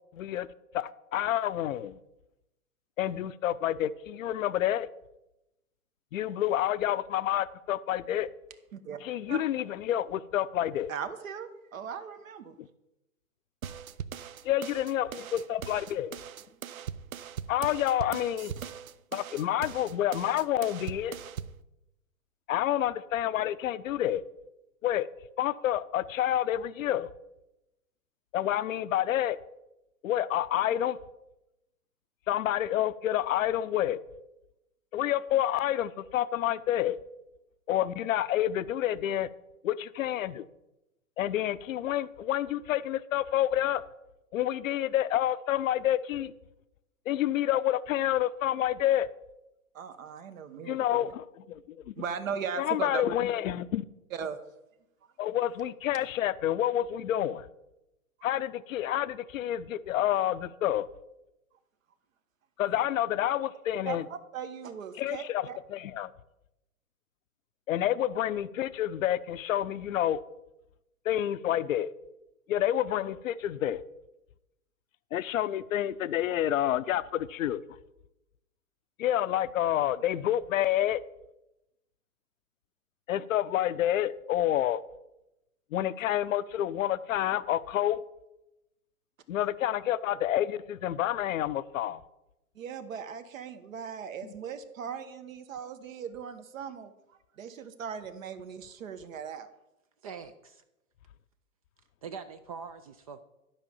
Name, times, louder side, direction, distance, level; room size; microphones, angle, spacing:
voice 1, 0.1-0.5 0.7-2.0 3.0-4.9 6.1-8.3 9.0-10.9 12.6-12.7 14.4-16.2 17.5-18.5 19.1-21.2 22.5-24.2 24.8-25.1 25.4-27.1 28.3-29.4 30.0-31.0 32.3-34.0 34.9-37.0 37.7-39.3 39.6-40.5 41.2-43.8 44.3-46.3 47.1-49.1 50.7-52.0 52.6-53.8 55.2-57.5 58.2-60.9 62.6-64.0 65.0-66.1 67.7-70.2 71.1-71.9 72.5-73.8 75.1-77.6 79.0-81.0 83.1-84.8 85.7-88.0 89.3-92.0, left 12 dB, 70° left, 0.7 m, -28 dB
voice 2, 10.9-12.5 49.7-51.0 52.0-53.0 54.1-54.4 63.8-65.6 92.5-99.5, right 7 dB, 70° right, 1.2 m, -38 dB
sound 1, 13.6-21.6, right 8 dB, 85° right, 0.7 m, -40 dB
voice 3, 100.0-100.6 102.0-103.2, right 6 dB, 30° right, 0.3 m, -43 dB
12.0 x 5.0 x 7.1 m
hypercardioid pair, 125°, 41 cm